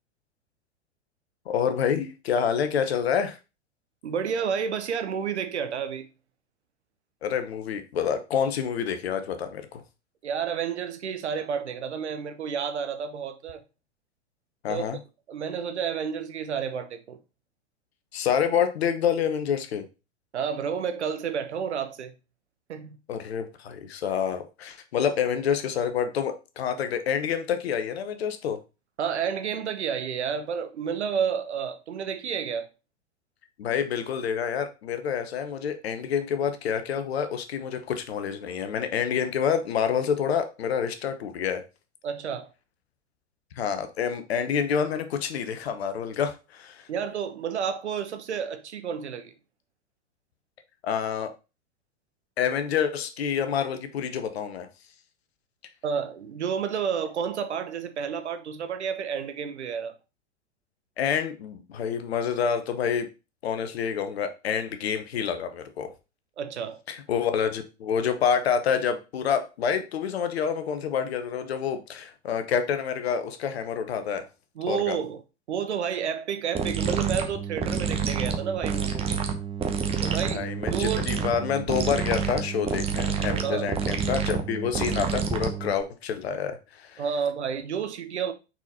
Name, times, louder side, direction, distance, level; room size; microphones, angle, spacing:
voice 1, 1.5-3.4 7.2-9.8 14.6-15.0 18.1-19.8 23.1-28.6 33.6-41.6 43.6-46.9 50.8-51.3 52.4-54.7 61.0-63.1 63.4-65.9 66.9-74.3 74.7-75.0 80.3-87.0, left 7 dB, 60° left, 1.0 m, -28 dB
voice 2, 4.0-6.1 10.2-13.6 14.7-14.8 15.3-17.2 20.3-22.1 22.7-23.0 29.0-32.7 42.0-42.5 46.9-49.3 55.8-59.9 66.4-66.8 74.6-75.2 75.5-79.2 80.0-81.2 83.4-83.7 87.0-88.3, right 7 dB, 70° right, 1.0 m, -30 dB
sound 1, 76.5-85.8, right 6 dB, 15° right, 0.9 m, -28 dB
6.0 x 4.4 x 4.2 m
figure-of-eight pair, 100°, 35 cm